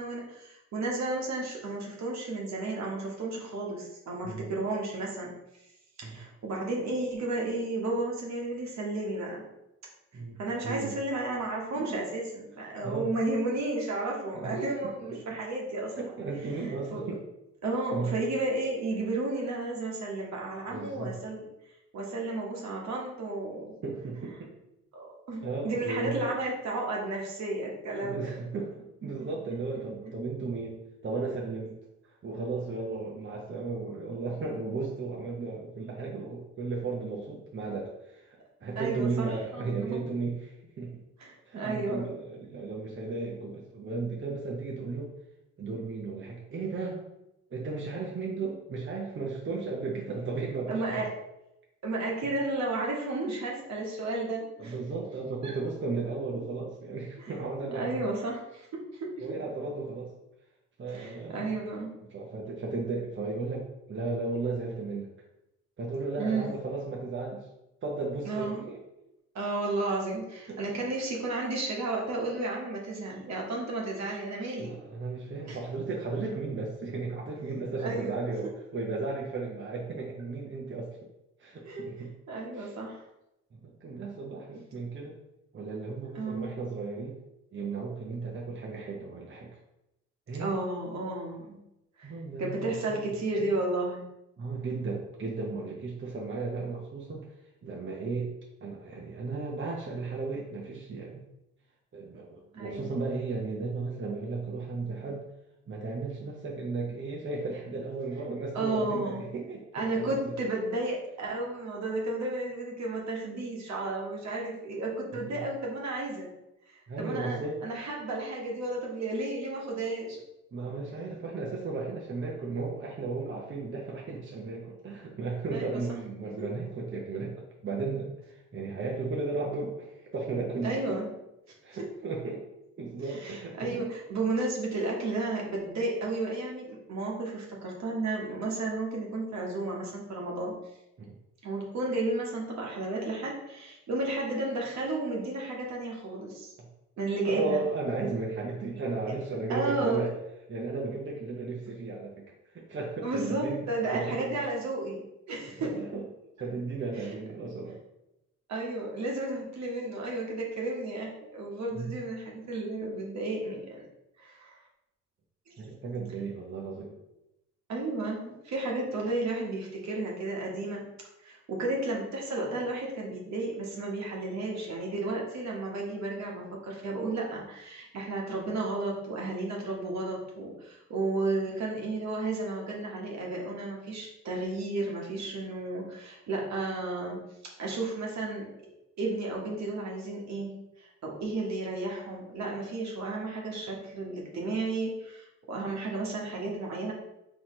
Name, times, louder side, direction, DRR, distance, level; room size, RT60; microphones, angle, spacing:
voice 1, 0.0-5.3 6.0-9.5 10.4-16.1 16.6-17.2 17.6-21.4 21.9-23.7 24.9-28.4 29.5-29.6 38.8-40.0 41.2-42.1 50.7-51.1 51.8-54.7 55.4-55.6 57.2-57.3 57.7-59.3 60.9-61.9 66.2-66.5 68.2-68.6 69.3-74.7 75.5-75.6 77.8-78.5 81.6-81.8 82.3-83.0 86.1-86.5 90.4-91.6 92.0-92.1 92.4-94.1 102.5-102.9 108.5-109.2 109.7-116.3 116.7-120.2 125.5-126.0 126.4-126.5 130.6-131.1 133.1-140.6 141.4-146.5 147.0-147.6 149.5-150.1 153.0-155.0 155.3-155.7 157.0-157.1 158.5-163.8 164.2-164.6 165.5-165.6 167.7-170.8 171.2-187.3 187.6-188.5 189.0-196.9, right 2 dB, 65° right, -2 dB, 1.2 m, -33 dB
voice 2, 12.8-13.2 14.3-14.9 15.9-17.2 17.9-18.2 20.7-21.2 23.8-24.5 25.4-26.3 28.0-31.8 32.0-38.4 38.6-40.9 41.5-45.1 45.6-47.0 47.5-51.1 52.2-52.3 54.6-58.1 59.2-60.1 60.8-61.5 62.1-65.1 65.8-67.5 67.8-68.8 70.5-70.9 74.6-80.9 81.4-82.1 82.5-82.7 83.5-85.2 85.5-87.2 87.5-89.5 90.3-90.5 92.0-93.0 94.4-97.3 97.6-98.3 98.6-101.2 101.9-105.3 105.7-110.4 115.1-115.4 116.9-117.6 120.5-127.3 127.6-131.0 131.6-132.4 132.8-133.9 141.0-141.2 146.6-146.7 147.3-150.1 150.5-152.2 152.5-153.7 153.9-154.4 155.6-156.1 156.4-157.8 161.7-161.9 165.6-166.9, right 3 dB, 40° right, -2 dB, 0.8 m, -35 dB
4.0 x 3.1 x 3.1 m, 0.89 s
supercardioid pair, 60°, 30 cm